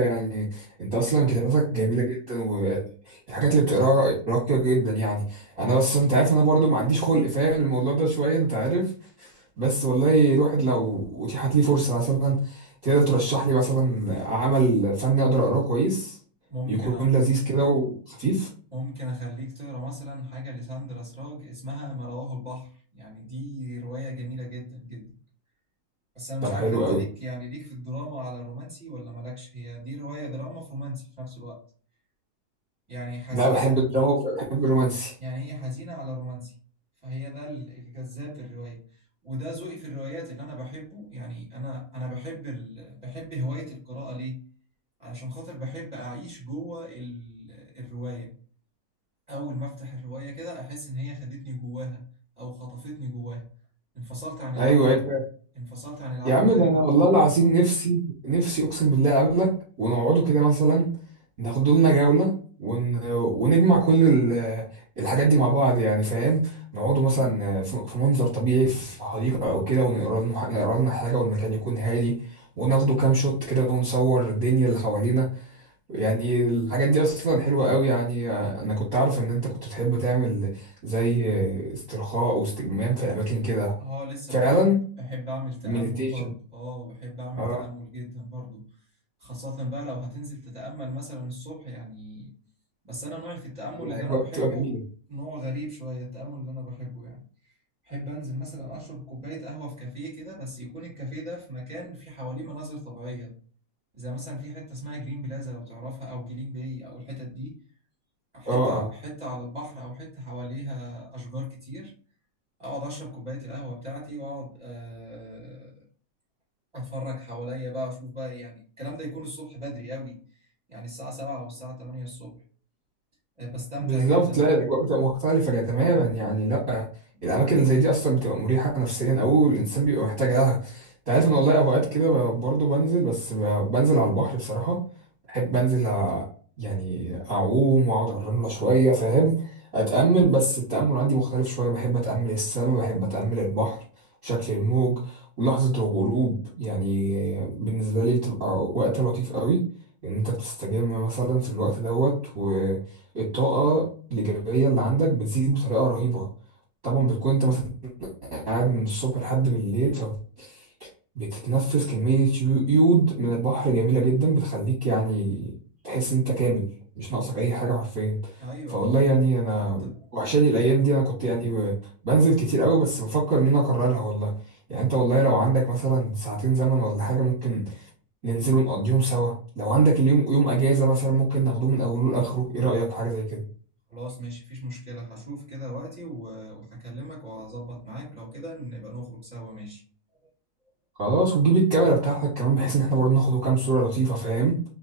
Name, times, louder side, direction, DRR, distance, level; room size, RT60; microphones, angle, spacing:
voice 1, 0.0-8.9 9.2-9.3 9.6-16.2 16.7-18.5 26.4-27.0 33.3-35.1 54.6-55.2 56.2-60.9 61.4-62.3 62.6-75.3 75.9-83.7 84.3-84.8 85.6-86.3 87.3-87.6 93.9-94.8 108.4-108.8 123.8-126.8 127.2-134.8 135.3-136.3 136.6-143.8 144.2-149.6 150.0-152.8 153.1-156.3 156.8-160.1 160.4-160.9 161.1-165.5 165.8-166.7 166.9-168.2 168.7-169.9 170.1-171.7 172.0-174.3 174.7-177.8 178.2-183.4 191.0-194.6, right 3 dB, 45° right, -5 dB, 1.1 m, -23 dB
voice 2, 5.5-5.9 16.5-17.1 18.7-25.1 26.1-31.6 32.9-33.8 35.2-36.5 37.0-44.4 45.0-48.3 49.3-52.0 52.4-53.4 53.9-55.0 55.5-57.1 83.8-84.7 85.0-88.7 89.2-92.3 92.8-94.7 95.1-97.5 97.8-103.3 103.9-107.6 108.3-111.9 112.6-115.8 116.7-122.4 123.4-124.4 125.7-126.0 168.4-169.4 169.7-170.2 183.9-189.8, equal, 20° right, -5 dB, 0.9 m, -36 dB
5.3 x 3.0 x 2.8 m, 0.42 s
omnidirectional pair, 4.1 m